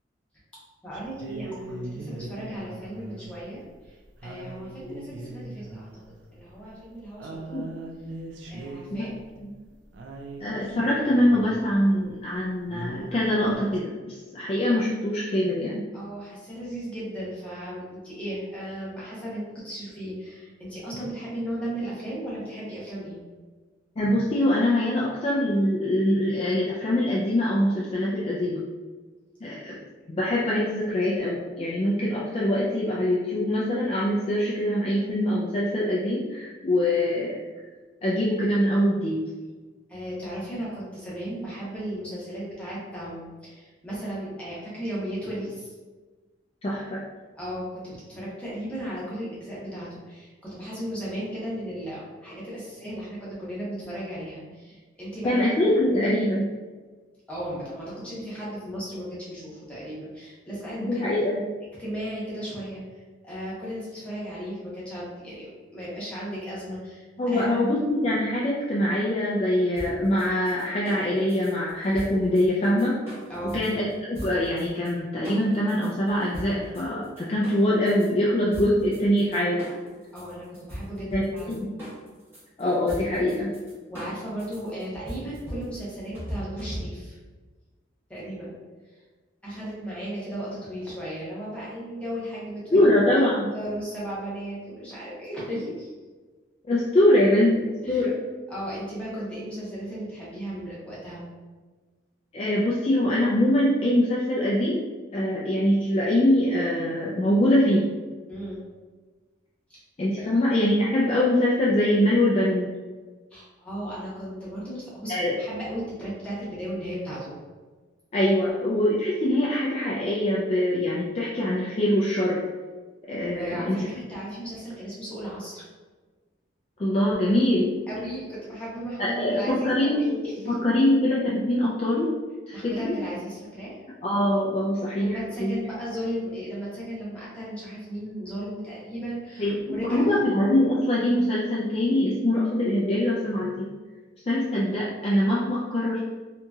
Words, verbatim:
هاقول لك إيه، أنا كنت لسه باتفرّج على فيلم من شوية، آآ هو فيلم نزل السنة اللي فاتت أعتقد، اللي هو فيلم الهوى سلطان، آآ عارفاه؟ لأ، آآ اتفرّجت منّه بس عن عن كذا لقطة كده، بس حقيقة ما شُفتوش كامل يعني. آه، حاسّاه لذيذ جدًا، فأنتِ إيه، آمم حاسّة إنِّك ممكن تشوفيه. أنتِ أصلًا بتحبّي النوع ده من الأفلام والّا بتحبّي أفلام إيه؟ آآ بُصّي، هو أنا ميّالة أكتر لل لل للأفلام القديمة أو المسلسلات القديمة. آآ باحب أعيد الذكريات أوي، يعني ممكن أكتر وقت يبقى على اليوتيوب مثلًا أعمل search كده عن أي فيلم أو مسلسل قديم، وأجيبه كده من أول وجديد. آآ تعرفي أنا كنت زمان باحب المسلسلات بتاعة آمم مثلًا آآ فاكرة يوميات ونيس؟ تحفة. آه، كنت اتفرّجت تقريبًا على كل الأجزاء بتاعته. كنت باحس إنه زمان كده من ال الحاجات الأساسية اللي إحنا كنا كُلّنا بنتفرّج عليها. أنتِ بقى كان من أساسي تقريبًا. آه، ما ما أعتقدش إن في حد في مصر ما كانش بيشوفه تقريبًا، بلس بقى إنه دي كان حقيقة. اجتماعي كده شوية، آآ كل الناس بتتفرّج عليه، فما كانش عند يعني ما يبقاش عندِك أزمة. هو آآ هو بُصّي، كان حاجة اجتماعية زي مع حاجة عائلية، مع حاجة كوميدية، فاهمة؟ آه، وكانت أجزاؤه ك يعني كان تقريبًا تمن أو سبع أجزاء، ف فكان طوال أوي، يخلص جزء التاني يتعاد. آه، أنا كنت باحبه جدًا فعلًا. لكن آه، آه، دي حقيقة. وعارفة برضه آآ تقريبًا كل مسلسلات نور الشريف، تقريبًا. أخدت معانا كده وقت طويل شوية، اللي هو بقى الجو الحاج متولي أسطورة طبعًا. والكتار والسبع بنات ومش عارف إيه. أسطورة يا بنتي، أسطورة. آه، أنتِ بقى كنتِ إيه المسلسلات اللي بتحبيها من وقتها؟ آآ بُصّي، هو أنا عمومًا أي مسلسل قديم آآ يعني تلاقيني آآ موجودة فيه. إمم. أنتِ فاهمة؟ يعني أحب أوي مسلسل زي المال والبنون. آه، أنا كنت برضه باتف بُصّي كنت آآ باحب أوي التترات بتاعة البداية والنهاية بتاعته. أيوه، وتحسّي إن هي حاجة حقيقية ب يعني بتحكي عن الخير والشر. آآ وعلى أنتِ فكرة تعرفي مسلسل كان اسمه سوق العصر؟ الله جميل. أوي، كنت باحب أ محمود عبد أ العزيز فكّريني أوي. فكّريني كده كانت مين أبطاله محمود عبد تفتكري؟ العزيز فاكراه؟ آه، آه، لمّا صحيح، اتسجن صحيح. بقى ظلم آآ لمّا اتسجن لمّا قتل مش عارف مين ظلم تقريبًا هي بُصّي ورجع محمود عبد العزيز أصلًا ليه مسلسل تاني اسمه رأفت الهجان لو سمعتيه، مسلسل ده أنا مهما أكرّر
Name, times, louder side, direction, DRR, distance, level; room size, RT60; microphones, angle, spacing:
voice 1, 0.8-5.9 6.3-7.7 8.5-9.1 15.9-23.2 39.9-45.7 47.3-55.3 57.3-61.1 61.8-67.5 73.3-73.7 80.1-81.6 83.9-87.2 88.1-88.5 89.4-92.9 93.2-95.9 97.8-98.0 98.5-101.3 108.3-108.6 109.7-109.8 113.3-117.4 123.2-125.6 127.9-130.6 132.5-133.8 135.0-140.1, equal, 5° left, -8 dB, 0.8 m, -35 dB
sound 1, 0.9-12.0 12.3-12.4 12.7-13.8, right 2 dB, 75° right, 0.4 m, -40 dB
voice 2, 10.4-15.8 24.0-28.6 29.4-29.8 30.1-37.4 38.0-39.2 46.6-47.0 55.2-56.5 60.8-61.4 67.2-73.0 73.5-79.7 81.1-81.2 81.5-81.7 82.6-83.5 92.7-93.5 96.7-98.1 102.3-104.8 105.1-107.9 110.0-112.7 115.1-115.3 118.1-122.4 123.1-123.8 126.8-127.8 129.0-130.2 130.5-132.1 132.5-133.0 134.0-135.5 139.4-143.7 144.2-146.0, left 1 dB, 30° left, -6 dB, 0.3 m, -23 dB
sound 2, 69.8-73.7 74.1-74.9 75.2-78.1 78.5-87.2, equal, 15° right, 1.1 m, -39 dB
2.8 x 2.7 x 2.3 m, 1.3 s
head